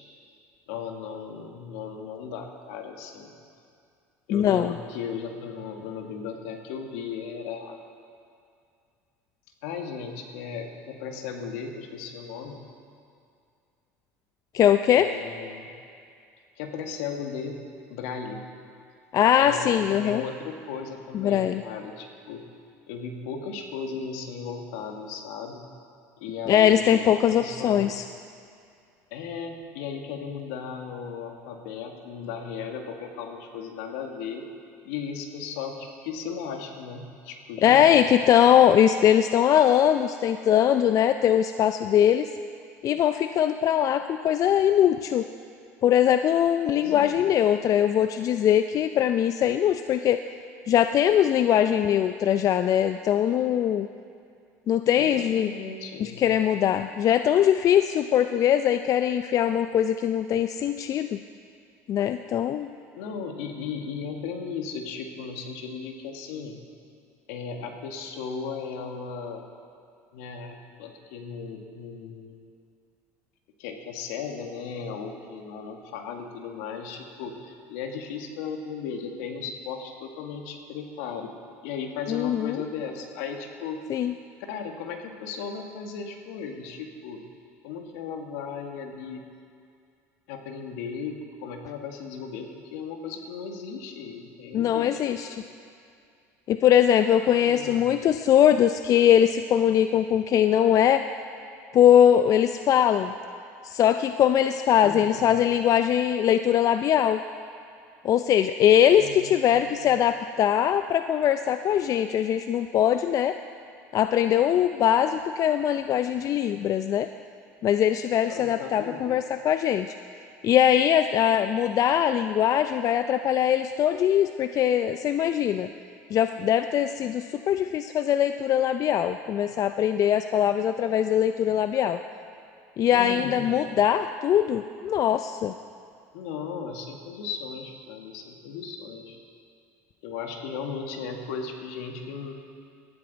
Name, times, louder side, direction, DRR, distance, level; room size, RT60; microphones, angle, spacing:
voice 1, 0.7-3.3 4.3-7.8 9.6-12.6 14.9-15.7 16.6-17.6 17.9-18.4 19.4-22.5 22.9-25.7 26.2-27.0 27.3-27.9 29.1-34.5 34.8-38.0 46.7-47.1 51.7-52.0 55.0-56.2 62.9-66.6 67.3-69.5 70.1-72.4 73.6-81.3 81.6-83.8 84.5-87.2 87.6-89.3 90.3-94.9 95.2-95.4 97.2-97.9 104.8-105.3 109.0-109.8 118.1-119.1 132.9-133.5 136.1-139.2 140.0-142.3, left 6 dB, 75° left, 4 dB, 1.7 m, -36 dB
voice 2, 4.3-4.8 14.5-15.1 19.1-20.2 21.1-21.6 26.5-28.0 37.6-42.3 42.8-45.3 45.8-50.2 50.7-53.9 54.7-55.5 56.0-61.2 61.9-62.7 82.1-82.6 83.9-84.1 94.5-95.4 96.5-101.0 101.7-103.1 103.6-107.2 108.0-113.4 113.9-117.1 117.6-119.9 120.4-125.7 126.1-132.0 132.8-135.5, left 10 dB, 45° left, 10 dB, 0.5 m, -21 dB
19.0 x 13.0 x 4.1 m, 2.4 s
hypercardioid pair, 80°, 8 cm